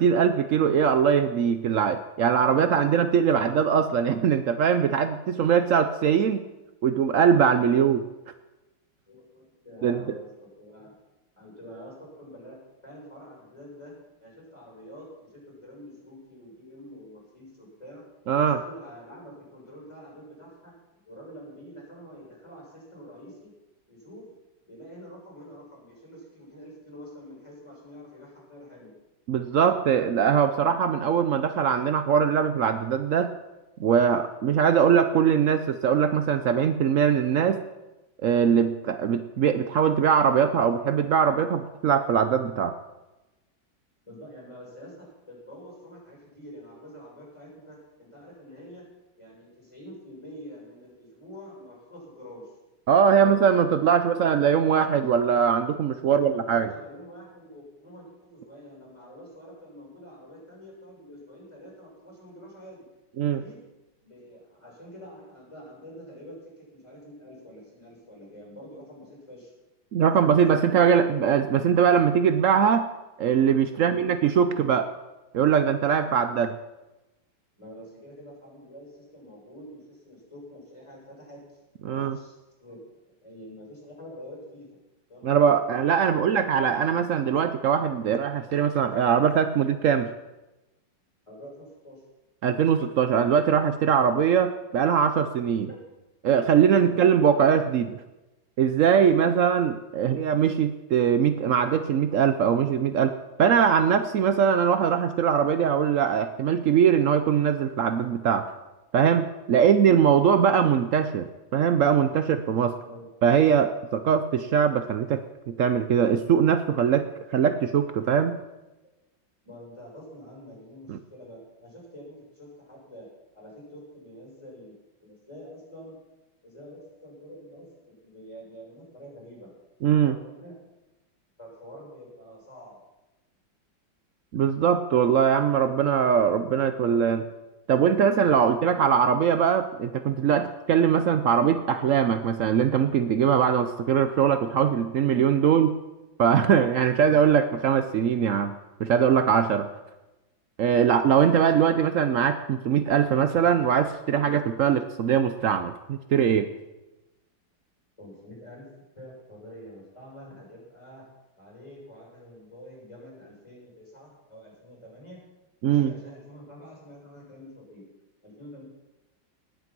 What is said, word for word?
ستين ألف كيلو ايه الله يهديك. يعني العربيات عندنا بتقلب عداد اصلا يعني انت فاهم، بتعدي تسعمية وتسعة وتسعين وتقوم قلب على المليون. ده انت انا بتبقى اصلا في البلد فاهم حوار العداد ده. يعني شفت عربيات وشفت الجراند شروكي وبي ام ومرسيدس وبتاع، آه. الشغل العامه في الكنترول بتاع العداد بتاعها، والراجل لما بيجي يدخلها يدخله على السيستم الرئيسي يشوف بيلاقي هنا رقم وهنا رقم، بيشيل له ستين ومئتين ألف كيلو مثلا من الحسبه عشان يعرف يبيعها بسعر حلو. بالظبط. لا هو بصراحة من أول ما دخل عندنا حوار اللعب في العدادات ده، ومش عايز أقول لك كل الناس بس أقول لك مثلا سبعين في المية من الناس آه، اللي بت- بتبيع بتحاول تبيع عربياتها أو بتحب تبيع عربياتها بتلعب في العداد بتاعها. بالظبط. يعني بقى السياسه بتبوظ سمعه حاجات كتير. يعني مثلا العربيه بتاعتنا انت عارف ان هي يعني تسعين في المية من الاسبوع محطوطه في الجراج. اه هي مثلا ما بتطلعش مثلا لا يوم واحد ولا عندكم مشوار ولا حاجة. اه يوم واحد وممكن تاخد اسبوعين. يعني لما العربيه الصغيره بتبقى موجوده على العربيه التانيه بتقعد بالاسبوعين ثلاثه ما بتطلعش من الجراج عادي. امم فدي ب... عشان كده عدى عدى ده تقريبا سكه مش عارف مئة ألف ولا تسعين ألف ولا كام، برضه رقم بسيط فشخ. رقم بسيط. بس انت بقى بس انت بقى لما تيجي تبيعها اللي بيشتريها منك يشك بقى، يقول لك ده انت لاعب في عداد. ما بس كده كده الحمد لله السيستم موجود وسيستم ستوك، ما فيش اي حاجه اتفتحت، ما اه فيش يعني ما فيش اي حاجه اتغيرت فيها. فاهم انا قصدي؟ بقى لا انا بقول لك على انا مثلا دلوقتي كواحد رايح اشتري مثلا العربيه بتاعتك موديل كام؟ عربيه ألفين وستاشر. ألفين وستاشر. انا دلوقتي رايح اشتري عربيه بقى لها عشر سنين. آه، خلينا نتكلم بواقعيه شديده. ازاي مثلا هي مشيت آه، مية ما عدتش ال مية ألف او مشيت مية ألف؟ فانا عن نفسي مثلا انا واحد راح اشتري العربيه دي هقول لا احتمال كبير ان هو يكون منزل في العداد بتاعته. فاهم؟ لان الموضوع بقى منتشر. فاهم؟ بقى منتشر في مصر. فهي ثقافه الشعب خلتك تعمل كده، السوق نفسه خلاك خلاك تشك. فاهم؟ ما انت غصب عنك، دي المشكله بقى. انا شفت يا ابني، كنت شفت حد على تيك توك بينزل ازاي اصلا ازاي اصلا طرق النصب بي- بيعملوها بطريقه غريبه. امم فاهم انت؟ فالحوار بيبقى صعب. بالظبط. والله يا عم ربنا ربنا يتولانا. طب وانت مثلا لو قلت لك على عربيه بقى، انت كنت دلوقتي بتتكلم مثلا في عربيه احلامك مثلا اللي انت ممكن تجيبها بعد ما تستقر في شغلك وتحوش ال اتنين مليون دول. ف يعني مش عايز اقول لك في خمس سنين يا عم، مش عايز اقول لك عشرة. إيه لا- لو انت بقى دلوقتي مثلا معاك خمسمية ألف مثلا وعايز تشتري حاجه في الفئه الاقتصاديه مستعمل، تشتري ايه؟ خمسمئة ألف فئة اقتصادية مستعمل هتبقى عليك وعلى هيونداي جمل ألفين وتسعة أو ألفين وثمانية. بس هي امم عشان ألفين وسبعة سمعت عنها كلام مش لطيف. ألفين وثمانية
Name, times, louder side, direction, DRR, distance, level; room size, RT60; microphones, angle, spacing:
voice 1, 0.0-6.4 6.8-8.0 9.8-10.0 18.3-18.6 29.3-33.3 33.8-37.6 38.2-42.7 52.9-56.7 63.2-63.4 69.9-72.9 73.2-74.8 75.3-76.5 81.8-82.2 85.2-90.1 92.4-95.7 96.2-98.0 98.6-108.5 108.9-112.7 113.2-117.1 117.3-118.4 120.9-121.0 129.8-130.2 134.3-137.2 137.7-145.7 146.2-149.7 150.6-156.5 165.6-165.9, right 8 dB, 85° right, 10 dB, 0.7 m, -21 dB
voice 2, 2.5-2.9 7.6-7.9 9.1-10.9 11.4-12.6 12.8-13.9 14.2-18.0 18.4-20.7 21.1-23.5 23.9-24.3 24.7-28.9 44.0-48.8 49.2-52.5 53.1-53.4 53.9-54.3 56.0-62.8 63.3-63.6 64.0-69.5 70.0-71.1 73.7-74.1 74.5-74.6 76.0-76.3 77.6-81.6 81.9-82.8 83.2-84.8 85.1-85.5 86.0-86.3 91.3-92.0 95.7-95.8 96.8-97.1 109.5-109.8 112.8-113.1 119.4-123.1 123.3-124.7 125.0-125.9 126.4-129.5 130.0-130.6 131.4-132.8 138.2-138.7 145.4-145.5 150.8-151.0 158.0-158.7 158.9-161.0 161.4-165.2 165.6-167.8 168.2-168.6, equal, 15° left, -4 dB, 6.6 m, -46 dB
19.0 x 8.9 x 6.1 m, 1.0 s
omnidirectional pair, 2.2 m